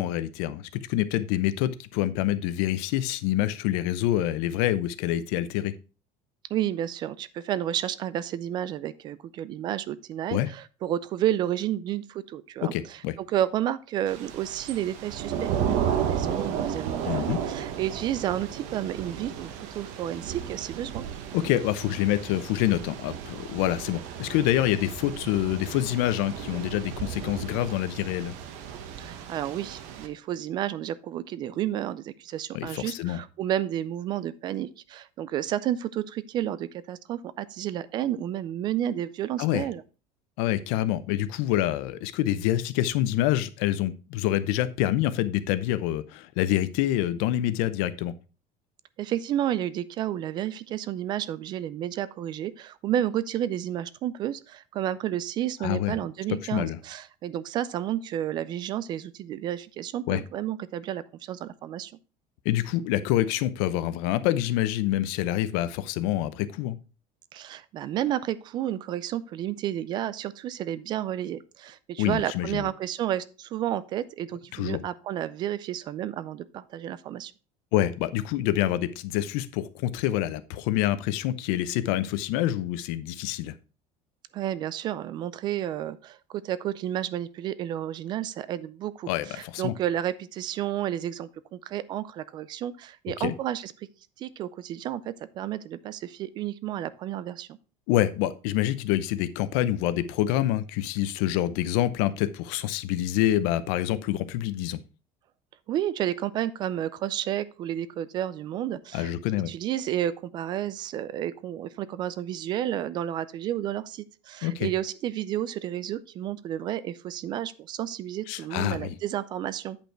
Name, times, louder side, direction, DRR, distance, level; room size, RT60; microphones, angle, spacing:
voice 1, 0.0-5.7 10.3-10.5 12.6-13.2 17.0-17.4 21.3-28.3 32.5-33.2 39.4-39.7 40.4-48.1 55.6-56.0 56.3-56.8 60.1-60.2 62.4-66.8 72.0-72.7 74.5-74.8 77.7-83.6 89.1-89.7 93.2-93.3 97.9-104.8 108.9-109.5 114.4-114.7 118.3-118.9, left 13 dB, 70° left, 14 dB, 0.7 m, -26 dB
voice 2, 6.5-21.0 29.0-39.8 49.0-61.9 67.3-77.3 84.3-93.9 94.2-97.6 105.7-109.1 109.5-119.8, right 11 dB, 30° right, 17 dB, 0.3 m, -31 dB
Thunder / Rain, 14.1-30.1, right 8 dB, 60° right, 1.2 m, -34 dB
8.7 x 5.4 x 4.4 m, 0.34 s
cardioid pair, 180°, 14 cm